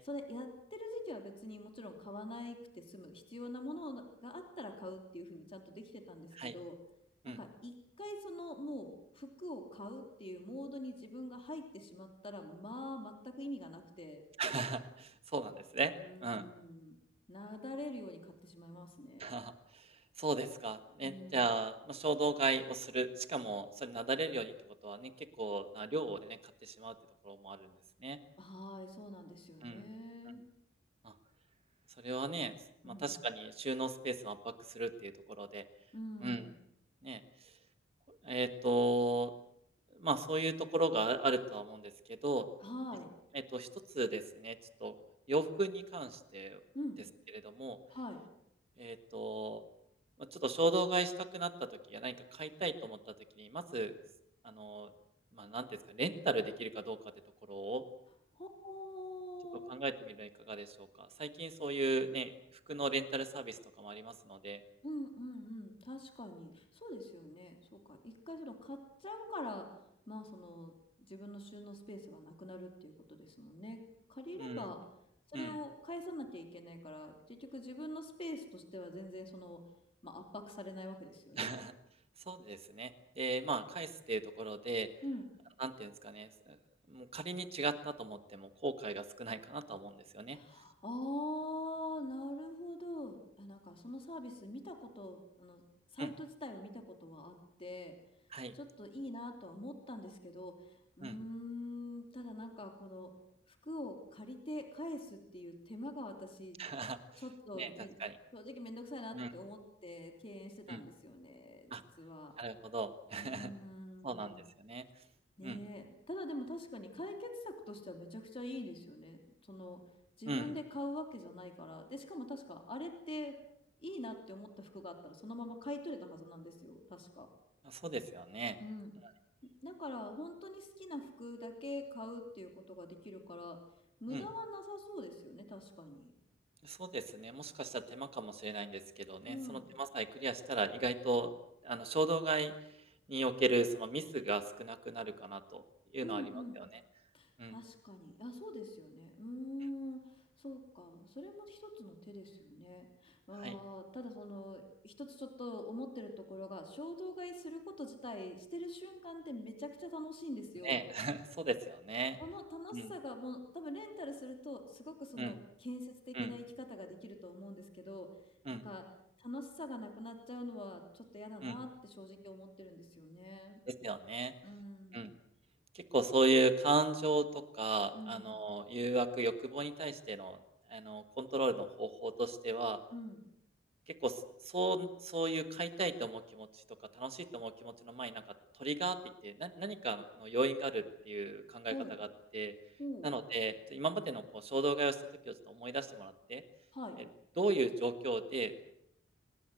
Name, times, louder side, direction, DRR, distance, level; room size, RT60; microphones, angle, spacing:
voice 1, 0.1-6.8 7.2-14.2 16.0-17.0 17.3-19.3 21.0-21.4 28.4-30.4 32.8-33.2 35.9-36.5 42.6-43.1 46.7-47.0 47.9-48.2 58.3-59.7 64.8-69.8 70.1-70.7 71.0-73.8 74.1-74.8 75.3-79.6 80.0-81.6 85.0-85.3 90.3-95.6 95.9-97.9 98.5-103.1 103.5-106.6 107.2-107.9 108.3-111.7 112.0-112.3 113.1-114.4 115.4-119.8 120.2-123.4 123.8-127.3 128.6-128.9 129.6-133.6 134.0-136.1 139.3-139.7 146.0-146.6 147.1-160.8 162.2-168.1 168.5-168.9 169.2-173.6 174.4-175.1 177.9-178.4 182.9-183.2 191.7-192.0 192.8-193.1 196.7-197.0, left 1 dB, 30° left, 5 dB, 3.1 m, -45 dB
voice 2, 14.4-15.9 16.2-16.4 19.2-19.8 20.2-24.5 24.8-26.9 27.2-27.7 28.0-28.2 29.6-29.9 31.0-31.1 32.0-32.5 32.8-35.6 36.2-36.4 37.0-37.2 38.1-39.3 39.9-42.5 43.3-43.7 43.9-44.9 45.3-46.6 47.3-47.8 48.8-49.6 50.3-53.0 53.4-53.9 54.4-54.9 55.4-57.0 57.5-57.8 59.7-62.3 62.7-64.6 74.4-74.6 75.3-75.6 81.4-81.7 82.3-82.9 83.2-84.9 85.6-86.6 86.9-90.4 96.0-96.1 98.3-98.5 101.0-101.2 106.6-107.0 107.5-107.7 108.0-108.1 109.1-109.3 110.7-110.8 111.7-111.8 112.4-113.5 114.0-114.8 115.4-115.6 120.3-120.5 127.6-128.6 134.1-134.2 136.6-141.3 141.6-142.5 143.1-145.6 145.9-146.7 147.4-147.6 153.4-153.6 160.6-162.2 162.7-162.9 165.2-165.3 166.1-166.3 168.4-168.6 171.4-171.6 173.7-174.3 174.9-175.1 175.7-180.4 180.7-182.8 184.0-186.6 186.9-188.2 188.6-192.1 192.3-192.5 193.0-195.0 195.2-196.4 197.4-198.6, right 2 dB, 35° right, 10 dB, 1.6 m, -36 dB
24.5 x 20.5 x 7.9 m, 0.76 s
head